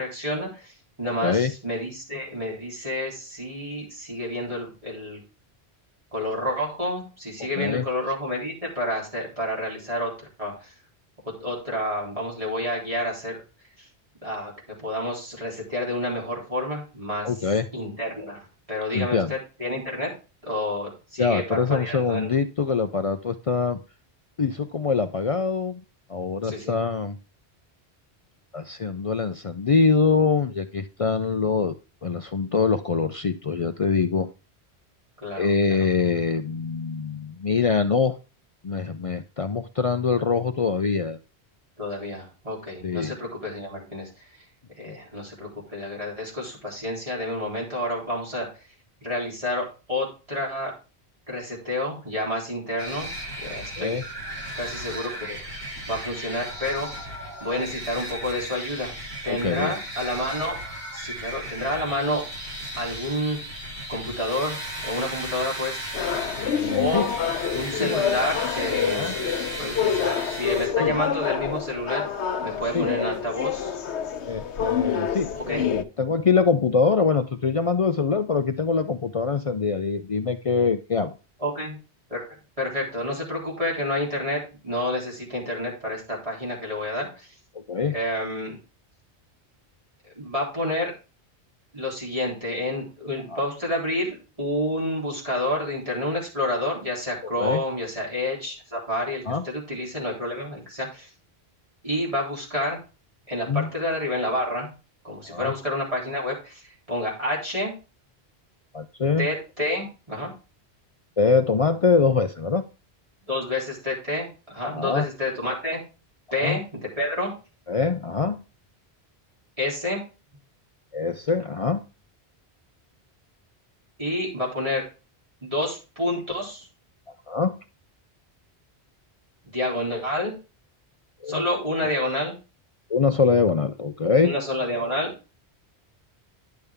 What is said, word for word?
reacciona. Nada más okay. me dice, me dice si sigue viendo el, el color rojo. Si sigue okay. viendo el color rojo, me dice para, hacer, para realizar otra, otra, vamos, le voy a guiar a hacer uh, que podamos resetear de una mejor forma, más okay. interna. Pero dígame ya. usted, ¿tiene internet o sigue? Ya, parece un segundito en... que el aparato está, hizo como el apagado, ahora sí, está... Sí. haciendo el encendido y aquí están los, el asunto de los colorcitos, ya te digo. Claro, eh, claro. Mira, no, me, me está mostrando el rojo todavía. Todavía, ok. Sí. No se preocupe, señor Martínez. Eh, no se preocupe, le agradezco su paciencia. Deme un momento, ahora vamos a realizar otra reseteo ya más interno. Ya estoy sí. casi seguro que va a funcionar, pero voy a necesitar un poco de su ayuda. ¿Tendrá okay. a la mano, sí, claro, tendrá a la mano algún computador o una computadora, pues, o un celular? Que, si me está llamando del mismo celular, me puede sí. poner en altavoz. Eh, sí. Okay. Tengo aquí la computadora. Bueno, te estoy llamando del celular, pero aquí tengo la computadora encendida. Dime qué, qué hago. Ok, perfecto. Perfecto, no se preocupe que no hay internet, no necesita internet para esta página que le voy a dar. Okay. Um, va a poner lo siguiente, en, va usted a abrir un buscador de internet, un explorador, ya sea Chrome, okay. ya sea Edge, Safari, el que ah. usted utilice, no hay problema, el que sea, y va a buscar en la parte de arriba, en la barra, como si fuera a buscar una página web, ponga H, H. T, T, ajá. T de tomate dos veces, ¿verdad? Dos veces T T, ajá, ah. dos veces T de tomate, P de Pedro, P, ajá. S, S, ajá. Y va a poner dos puntos, ajá. diagonal, solo una diagonal. Una sola diagonal, ok. Una sola diagonal.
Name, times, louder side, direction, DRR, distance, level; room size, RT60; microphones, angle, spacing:
voice 1, 0.0-5.2 6.1-10.7 11.4-13.4 14.2-14.5 14.8-17.3 17.7-18.4 18.7-20.1 20.4-22.4 26.4-26.8 35.2-35.9 41.8-44.1 44.8-48.5 49.0-50.7 51.3-53.1 53.4-53.9 54.5-55.4 55.9-57.1 57.4-58.9 59.2-60.6 60.9-62.2 62.7-63.4 63.9-65.9 66.7-67.1 67.5-69.3 69.6-72.0 72.4-73.8 75.3-75.7 81.4-81.8 82.1-82.2 82.6-87.3 87.9-88.6 90.2-90.9 91.7-101.1 101.8-102.8 103.3-104.7 105.0-106.6 106.9-107.7 109.2-110.3 113.3-115.8 116.3-117.3 119.6-120.0 124.0-124.8 125.4-126.7 129.4-130.3 131.3-132.3 134.2-135.1, left 1 dB, 30° right, -4 dB, 3.7 m, -29 dB
voice 2, 1.0-1.5 7.4-7.9 17.2-17.7 18.9-19.3 21.2-23.8 24.4-25.8 26.1-27.2 28.5-31.7 32.0-34.3 35.4-38.2 38.6-41.2 42.8-43.1 53.8-54.0 59.3-59.8 66.6-67.0 67.8-68.0 68.9-69.1 70.8-71.0 72.7-72.9 74.3-81.1 87.5-87.9 93.3-93.4 97.4-97.6 99.3-99.4 103.5-103.7 105.3-105.5 108.7-109.3 111.2-112.6 114.6-115.0 116.4-116.6 117.7-118.4 120.9-121.8 127.3-127.6 131.2-131.4 132.9-134.3, left 5 dB, 50° left, 9 dB, 0.4 m, -24 dB
sound 1, 52.8-70.7, right 1 dB, 65° right, 2.8 m, -35 dB
sound 2, 65.9-75.8, left 8 dB, 90° left, 1.0 m, -27 dB
10.5 x 6.8 x 3.5 m, 0.31 s
omnidirectional pair, 1.1 m